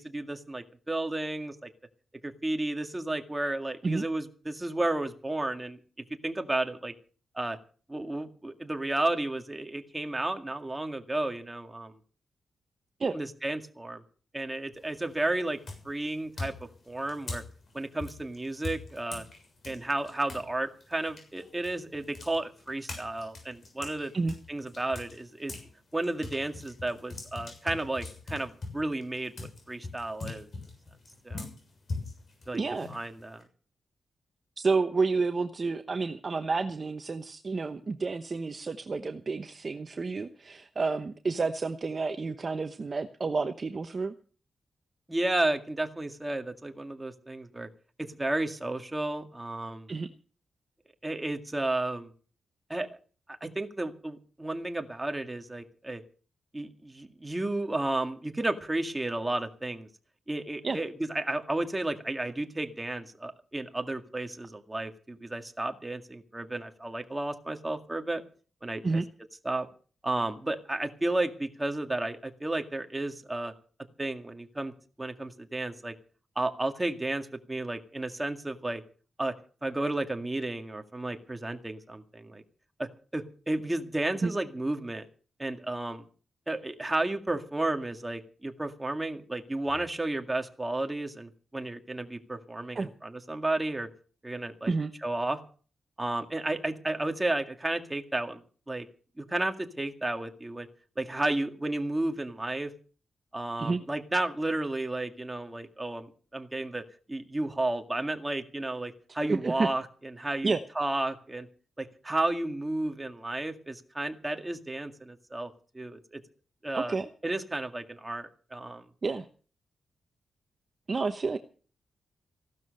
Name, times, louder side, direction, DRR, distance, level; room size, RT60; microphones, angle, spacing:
voice 1, 0.0-1.7 2.2-5.8 6.2-6.9 7.3-7.6 7.9-11.9 13.1-14.0 14.3-15.6 15.8-16.5 16.9-17.4 17.7-19.2 19.7-24.1 24.5-25.5 25.9-29.3 29.7-30.5 31.2-31.5 32.5-32.6 32.9-33.5 45.1-47.7 48.0-49.9 51.0-52.1 52.7-53.0 53.3-56.0 56.5-59.9 60.3-68.2 68.6-69.0 69.4-69.7 70.0-73.5 74.0-74.7 75.0-75.9 76.4-78.8 79.2-79.3 79.6-82.4 82.8-85.1 85.4-86.0 86.5-93.9 94.2-94.7 95.0-95.4 96.0-98.4 98.7-98.9 99.2-100.7 101.0-102.7 103.3-106.8 107.1-111.5 111.8-116.2 116.6-116.9 117.2-118.9, right 2 dB, 15° right, 5 dB, 2.0 m, -32 dB
sound 1, 14.7-15.1 15.6-20.5 20.8-25.7 26.0-33.4, left 3 dB, 45° left, 6.9 m, -41 dB
voice 2, 32.5-32.9 34.6-44.1 49.9-50.1 60.6-60.8 68.8-69.0 84.2-84.3 92.7-92.9 94.7-94.9 103.6-103.8 109.3-109.7 110.4-110.6 116.7-117.1 119.0-119.3 120.9-121.4, right 4 dB, 35° right, 8 dB, 0.9 m, -30 dB
16.0 x 12.5 x 6.5 m, 0.40 s
wide cardioid pair, 120°, 0 cm